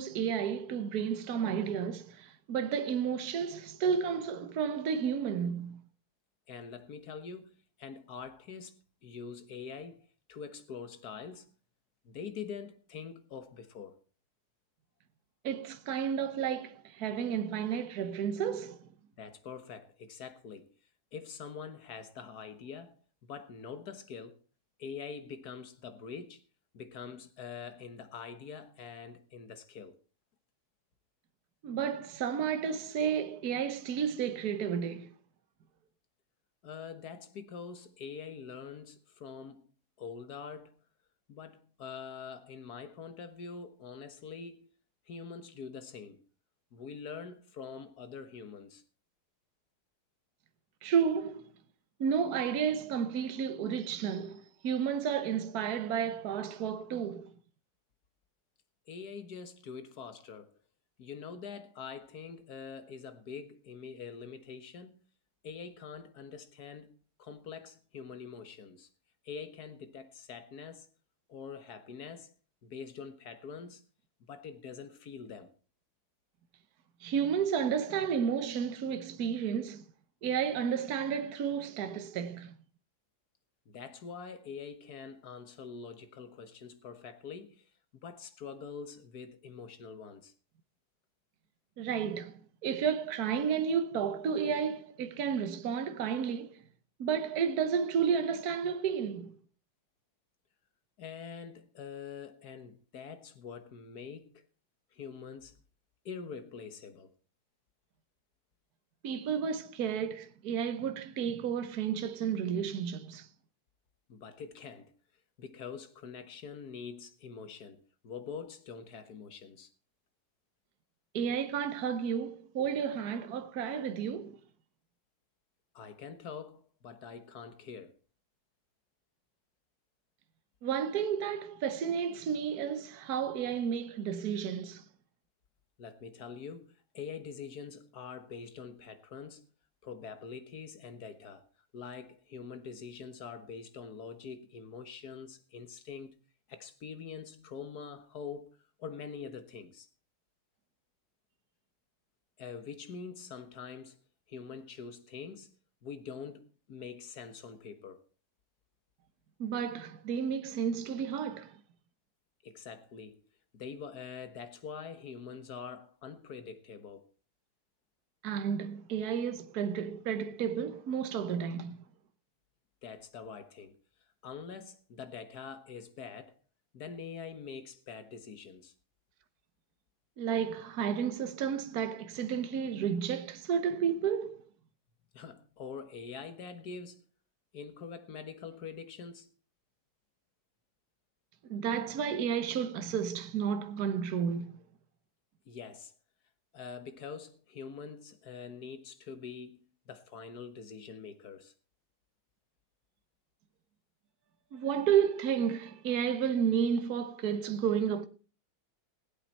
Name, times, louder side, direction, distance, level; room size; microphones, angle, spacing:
voice 1, 0.0-5.9 15.4-18.9 31.6-35.1 50.8-51.5 52.0-57.3 77.0-79.8 80.2-82.6 91.8-96.6 97.0-99.4 109.0-113.3 121.1-124.4 130.6-134.8 159.4-161.6 168.2-171.8 180.2-184.4 191.5-194.6 204.5-208.1, right 7 dB, 55° right, 1.4 m, -32 dB
voice 2, 6.5-11.5 12.1-14.0 19.2-20.7 21.1-24.4 24.8-26.4 26.7-29.9 36.6-39.7 40.0-40.8 41.3-44.7 45.1-46.2 46.7-48.8 58.9-60.5 61.0-65.0 65.4-66.9 67.2-68.9 69.2-70.9 71.3-72.3 72.6-73.9 74.3-75.5 83.7-87.7 88.0-90.3 101.0-104.5 104.9-105.6 106.1-107.1 114.1-114.9 115.4-119.7 125.7-127.9 135.8-139.4 139.8-141.5 141.7-146.1 146.5-149.9 152.4-154.0 154.3-155.5 155.8-158.0 162.4-163.2 163.5-167.1 172.8-173.8 174.2-176.4 176.7-178.7 185.1-187.0 187.5-189.3 195.5-195.9 196.5-199.6 199.9-201.5, left 6 dB, 50° left, 1.7 m, -45 dB
20.0 x 8.3 x 4.2 m
omnidirectional pair, 2.3 m